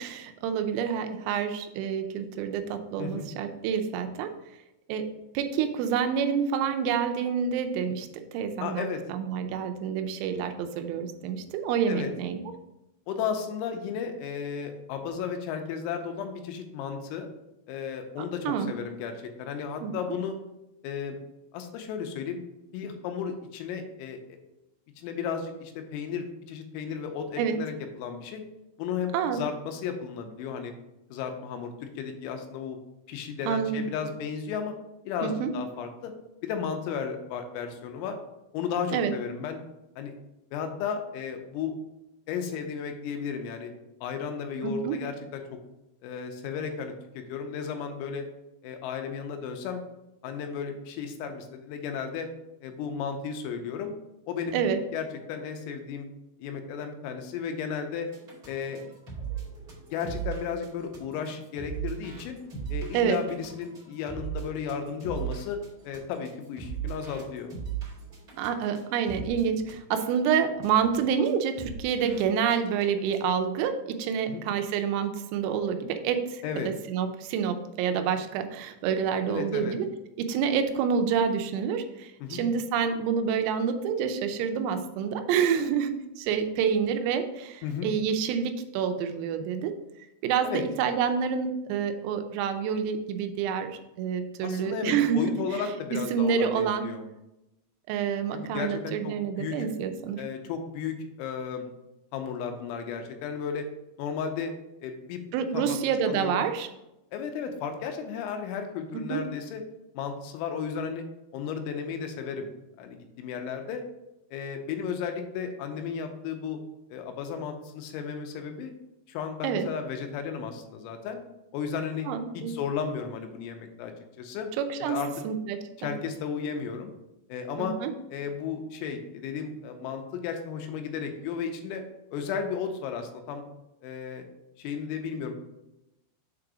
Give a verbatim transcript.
Olabilir. Her her, eee, kültürde tatlı Hı hı. olması şart değil zaten. Eee, peki kuzenlerin falan geldiğinde demiştin, A, teyzemler, evet. kuzenler geldiğinde bir şeyler hazırlıyoruz demiştin. O yemek Evet. neydi? O da aslında yine, eee, abaza ve çerkezlerde olan bir çeşit mantı. Eee, A onu da çok a! severim gerçekten. Hani, Hı hatta hı. bunu, emm, aslında şöyle söyleyeyim, bir hamur içine, eee, e içine birazcık, işte, peynir, bir çeşit peynir ve ot Evet. eklenerek yapılan bir şey. Bunun hem A! kızartması yapılınabiliyor, hani, kızartma hamuru. Türkiye'deki aslında bu pişi denen şeye Anladım. biraz benziyor ama Hı birazcık hı. daha farklı. Bir de mantı ver va versiyonu var. Onu daha çok Evet. severim ben. Hani, ve hatta, eee, bu en sevdiğim yemek diyebilirim. Yani ayranla ve Hı yoğurduyla hı. gerçekten çok, eee, severek, hani, tüketiyorum. Ne zaman böyle, eee, ailemin yanına dönsem annem böyle, "Bir şey ister misin?" dediğinde genelde, eee, bu mantıyı söylüyorum. O benim Evet. gerçekten en sevdiğim yemeklerden bir tanesi ve genelde, eee, gerçekten birazcık böyle uğraş gerektirdiği için, eee, illa Evet. birisinin yanında böyle yardımcı olması, eee, tabii ki bu iş yükünü azaltıyor. A eee, aynen ilginç. Aslında mantı denince Türkiye'de genel böyle bir algı, Hı içine hı. Kayseri mantısında olduğu gibi et ya da Evet. Sinop Sinop'ta ya da başka bölgelerde Evet, olduğu evet. gibi içine et konulacağı düşünülür. Hı hı. Şimdi sen bunu böyle anlatınca şaşırdım aslında. Şey, peynir ve, Hı eee, hı. yeşillik dolduruluyor dedin. Biraz da Evet. İtalyanların, eee, o ravioli gibi diğer, eee, türlü Aslında evet, boyut olarak da biraz daha isimleri ona olan, benziyor. eee, Çünkü makarna gerçekten çok türlerine de büyük, benziyor sanırım. eee, çok büyük, emm, hamurlar bunlar gerçekten. Hani, böyle normalde, eee, bir Ru tabak Rusya'da da ıspanağın var. Evet, evet, fark gerçekten her her Hı kültürün hı. neredeyse mantısı var. O yüzden, hani, onları denemeyi de severim, hani, gittiğim yerlerde. Eee, benim özellikle annemin yaptığı bu, eee, abaza mantısını sevmemin sebebi şu an ben Evet. mesela vejetaryenim aslında zaten. O yüzden, hani, A, hiç iyi. zorlanmıyorum, hani, bunu yemekte açıkçası Çok ve artık şanslısın gerçekten. Çerkez tavuğu yemiyorum. Eee, Hı ama, hı. eee, bu şey, dediğim, eee, mantı gerçekten hoşuma giderek yiyor ve içinde özel bir ot var aslında. Tam, eee, şeyini de bilmiyorum.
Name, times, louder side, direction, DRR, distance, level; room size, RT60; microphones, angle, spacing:
voice 1, 0.0-4.3 4.9-5.0 5.3-12.4 18.4-18.7 19.8-19.9 27.4-27.6 29.1-29.4 33.5-33.9 35.2-35.5 38.9-39.1 44.6-45.0 54.5-54.8 62.9-63.2 68.4-79.9 80.2-89.7 90.2-93.7 94.0-95.3 95.9-96.9 97.9-100.2 105.3-106.7 108.9-109.2 119.4-119.7 122.1-122.6 124.6-125.0 125.2-125.9 127.6-127.9, right 7 dB, 90° right, 7 dB, 3.4 m, -28 dB
voice 2, 8.6-9.0 11.9-12.1 13.1-17.3 17.7-20.4 20.8-21.2 21.5-22.4 22.7-24.4 25.0-28.4 28.8-30.7 31.1-32.8 33.1-34.7 35.1-36.1 36.4-38.2 38.5-39.6 40.0-40.1 40.5-41.8 42.3-43.7 44.0-45.6 46.0-48.3 48.6-49.8 50.2-52.3 52.6-53.9 54.3-54.6 54.9-56.1 56.4-58.1 58.5-58.8 59.9-62.4 62.7-65.6 65.9-67.5 74.3-74.5 76.4-76.7 79.3-79.8 82.2-82.4 87.6-87.9 90.4-90.6 94.4-97.0 98.3-99.7 100.2-101.7 102.1-103.7 104.0-104.5 104.8-105.2 105.5-105.8 106.1-106.4 107.1-109.6 110.0-111.0 111.3-112.5 112.8-113.8 114.3-116.6 116.9-118.7 119.1-121.2 121.5-122.1 122.4-123.9 124.2-124.5 124.9-125.1 125.8-126.9 127.3-127.8 128.1-131.8 132.1-133.4 133.8-134.2 134.6-135.3, left 6 dB, 85° left, 5 dB, 3.5 m, -34 dB
sound 1, 58.1-69.7 70.0-70.3 70.6-70.7 70.9-71.0 71.2-71.3 71.6-72.2 72.5-72.8 73.1-73.2, right 8 dB, 30° right, 1.6 m, -38 dB
7.7 x 3.9 x 4.8 m, 0.91 s
omnidirectional pair, 5.9 m